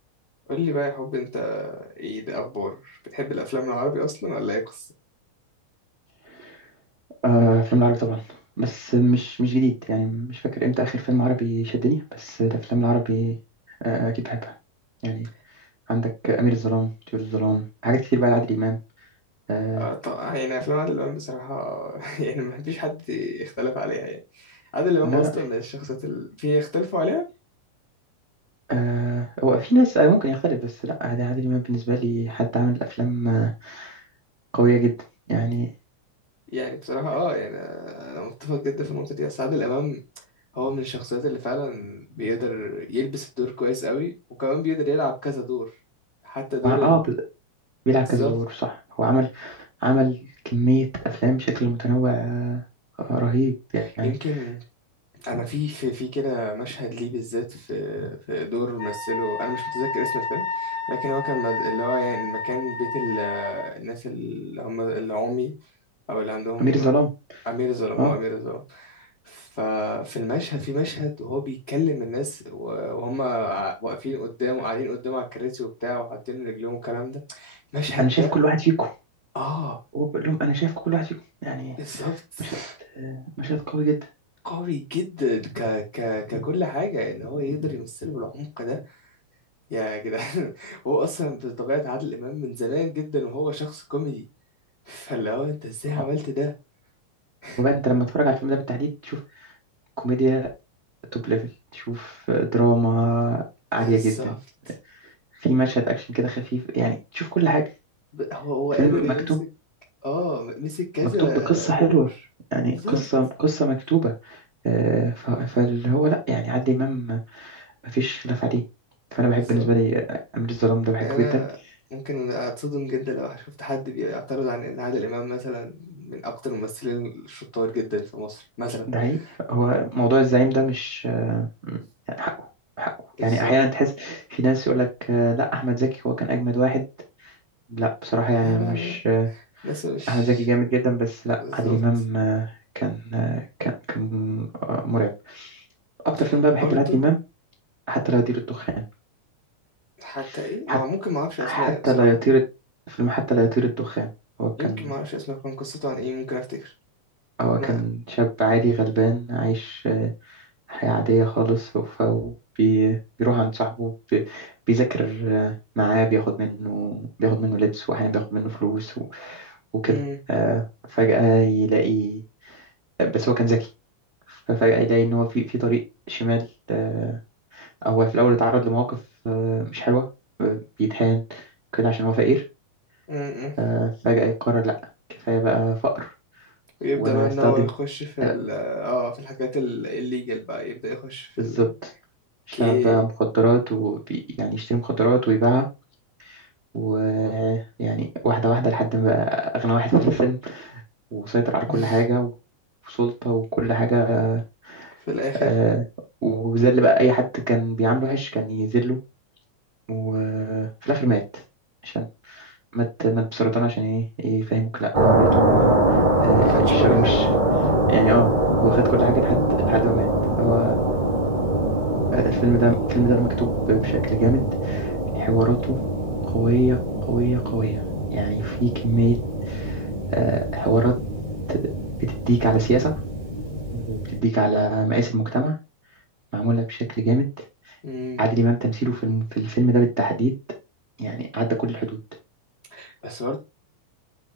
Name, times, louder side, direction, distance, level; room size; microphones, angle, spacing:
voice 1, 0.5-4.9 19.8-27.2 36.5-40.0 40.5-44.1 44.4-45.7 46.2-47.0 48.2-48.3 53.7-54.6 55.2-65.5 66.1-67.0 67.4-78.3 79.3-79.8 81.8-82.8 84.4-89.0 89.7-94.2 94.9-96.5 97.4-97.6 103.8-104.3 104.6-104.8 108.1-109.5 110.0-112.0 112.7-113.0 119.5-119.7 121.0-121.5 121.9-129.4 133.2-133.5 138.4-139.0 139.3-139.4 139.6-140.4 141.4-141.8 146.2-147.1 150.0-152.1 154.6-156.7 157.6-157.7 169.9-170.2 183.1-183.6 186.8-191.7 192.5-193.0 201.7-202.0 205.1-205.5 216.3-217.1 222.1-222.5 237.8-238.3 242.7-243.4, left 1 dB, 65° left, 0.6 m, -28 dB
voice 2, 6.3-6.6 7.2-13.3 13.7-14.5 15.0-15.3 15.9-18.8 19.5-19.8 25.0-25.3 28.7-34.0 34.5-34.9 35.3-35.7 46.6-47.0 47.9-50.2 50.5-52.6 53.0-54.1 66.6-67.4 68.0-68.1 78.0-78.9 79.9-81.2 81.4-82.1 82.4-82.5 82.9-84.0 97.6-99.5 100.0-100.5 101.1-103.4 103.7-104.3 105.4-107.6 108.8-109.4 111.2-112.1 112.5-117.6 117.9-118.6 119.1-121.4 128.9-129.2 129.5-131.5 132.2-132.5 132.8-132.9 133.2-136.8 137.2-137.3 137.7-139.3 139.6-139.7 140.1-145.6 146.0-147.2 147.9-148.7 150.2-150.4 150.7-150.8 151.4-152.4 152.9-154.1 154.4-154.9 157.4-162.3 162.6-169.5 169.8-170.0 170.3-170.6 170.9-172.6 173.0-173.7 174.3-175.8 176.1-177.2 177.5-179.0 179.2-180.1 180.4-181.4 181.7-182.4 183.6-184.7 185.2-186.1 187.0-187.7 188.2-188.3 191.4-191.9 192.5-193.1 193.3-195.7 196.2-196.4 196.7-200.8 201.1-202.3 202.8-204.9 205.5-205.8 206.2-209.0 209.9-211.4 211.8-217.2 217.6-218.3 218.6-219.4 219.7-220.8 222.1-225.8 226.3-227.8 228.1-229.2 229.5-231.0 231.5-231.6 232.0-232.9 233.7-235.6 236.3-237.3 237.6-237.7 238.2-240.3 241.0-242.0, right 2 dB, 85° right, 0.6 m, -22 dB
Wind instrument woodwind instrument, 58.8-63.7, left 5 dB, 90° left, 2.8 m, -30 dB
sound 1, 214.9-234.2, right 1 dB, 15° right, 2.6 m, -23 dB
8.8 x 6.9 x 2.3 m
omnidirectional pair, 3.5 m